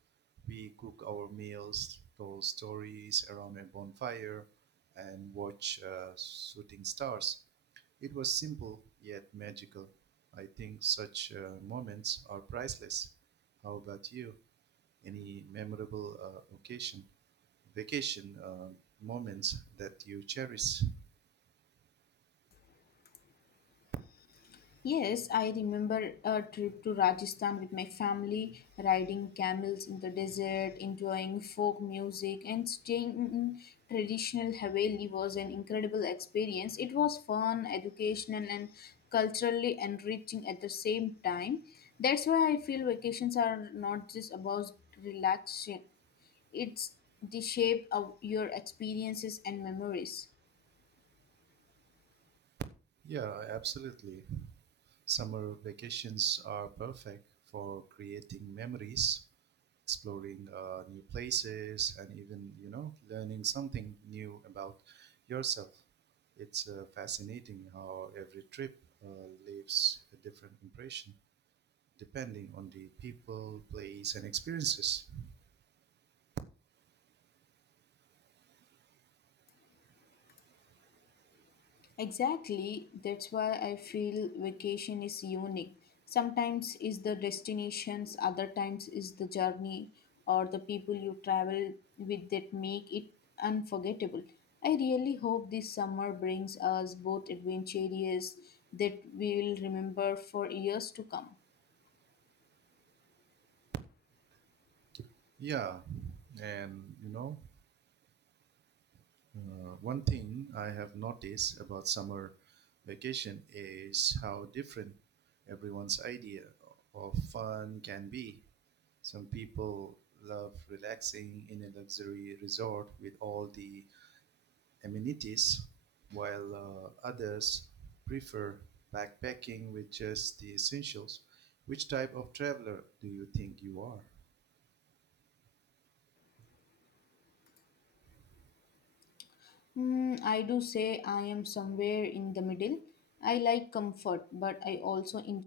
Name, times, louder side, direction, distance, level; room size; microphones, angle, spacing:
voice 1, 0.5-4.4 5.0-7.4 8.0-9.9 10.3-13.1 13.6-14.3 15.0-17.0 17.8-20.9 53.0-54.5 55.1-57.2 57.5-59.2 59.9-65.7 66.4-68.7 69.0-70.0 70.7-71.0 72.1-75.3 105.4-107.4 109.3-112.3 112.9-114.9 115.5-116.5 116.9-118.3 119.0-119.9 120.2-124.1 124.8-125.6 126.1-127.6 128.1-128.6 128.9-131.2 131.7-134.0, right 9 dB, 60° right, 1.1 m, -39 dB
voice 2, 24.8-45.8 46.5-46.9 47.2-50.2 82.0-85.7 86.1-89.9 90.3-93.0 93.4-94.2 94.6-101.3 139.8-142.8 143.2-145.4, left 8 dB, 50° left, 1.1 m, -34 dB
9.2 x 8.0 x 6.8 m
cardioid pair, 90°, 20 cm